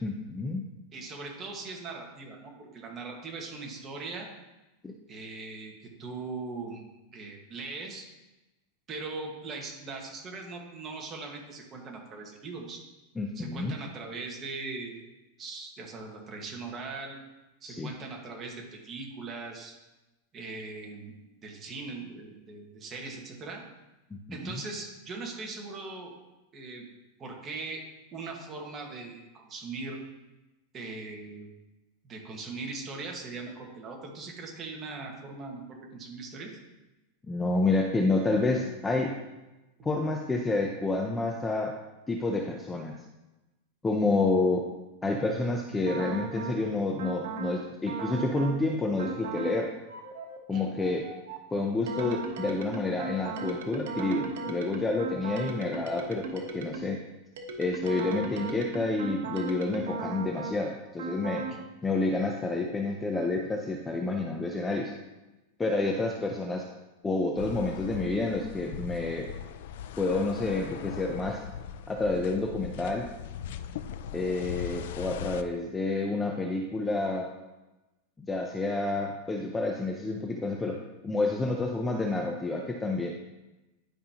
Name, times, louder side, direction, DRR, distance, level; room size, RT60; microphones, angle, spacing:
voice 1, 0.0-0.6 4.8-4.9 13.2-13.7 17.6-17.9 24.3-24.5 37.3-39.1 39.8-41.8 42.1-43.0 43.8-44.7 45.0-49.7 50.5-51.0 51.5-57.0 57.6-61.4 61.8-64.9 65.6-66.6 67.0-69.3 69.9-71.4 71.9-73.1 74.1-77.3 78.2-80.8 81.0-83.1, left 2 dB, 10° left, 2 dB, 0.6 m, -29 dB
voice 2, 0.9-4.3 5.1-6.8 7.1-8.1 8.9-12.8 13.3-15.0 15.4-17.1 17.6-19.7 20.3-21.1 21.4-23.6 24.3-26.1 26.5-26.8 27.2-27.8 28.1-30.0 30.7-31.5 32.1-36.5 50.5-50.8 61.5-61.6, right 3 dB, 25° right, 0 dB, 1.6 m, -40 dB
sound 1, 45.9-46.6 47.0-47.6 47.9-48.6 49.0-49.6 49.9-57.0 57.4-60.6 61.0-61.6, right 3 dB, 85° right, 1.2 m, -37 dB
sound 2, 67.4-75.4, left 8 dB, 70° left, 0.4 m, -39 dB
11.0 x 5.3 x 2.9 m, 1.0 s
supercardioid pair, 155°, 0 cm